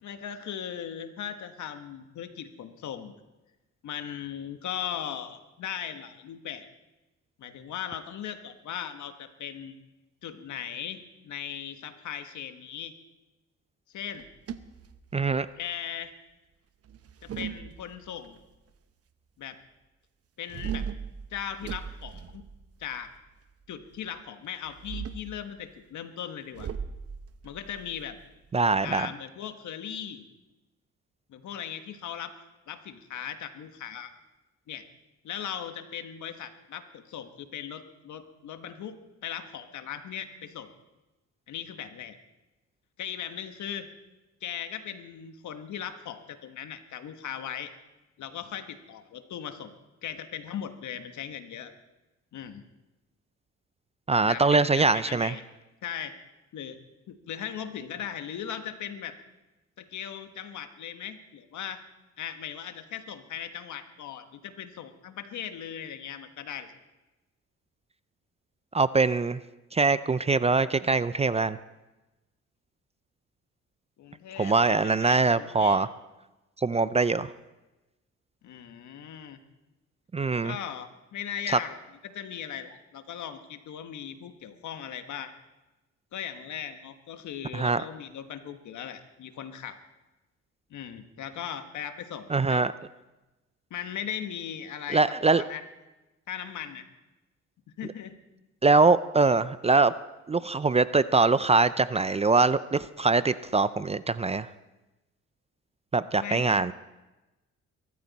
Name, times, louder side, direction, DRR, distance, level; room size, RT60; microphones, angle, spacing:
voice 1, 0.0-3.1 3.8-6.7 7.4-9.8 10.2-12.9 13.9-14.3 15.5-16.1 17.2-18.4 19.4-19.6 20.4-20.9 21.3-22.4 22.8-23.1 23.7-26.7 27.4-28.2 28.8-30.2 31.3-32.3 32.7-34.1 34.7-34.9 35.2-40.7 41.5-42.2 43.0-43.9 44.4-47.7 48.2-49.7 50.0-51.7 52.3-52.6 54.2-55.4 55.8-56.1 56.5-56.8 57.1-59.2 59.8-61.8 62.2-66.7 74.0-75.8 78.4-79.4 80.4-85.3 86.1-89.8 90.7-92.6 93.7-95.6 96.3-96.8 97.8-98.2 106.2-106.7, left 9 dB, 70° left, 8 dB, 1.5 m, -38 dB
sound 1, 14.1-15.5 16.8-18.3 20.5-23.1 24.6-25.4 26.6-28.9, right 7 dB, 50° right, 0.9 m, -38 dB
voice 2, 15.1-15.5 28.5-29.1 54.1-55.3 68.7-69.4 69.7-71.6 74.4-75.9 76.6-77.3 80.1-80.5 81.5-81.6 87.5-87.8 92.3-92.7 94.9-95.4 98.6-99.9 100.3-104.5 105.9-106.7, right 3 dB, 20° right, 15 dB, 0.4 m, -23 dB
22.5 x 13.5 x 4.2 m, 1.1 s
cardioid pair, 90°, 30 cm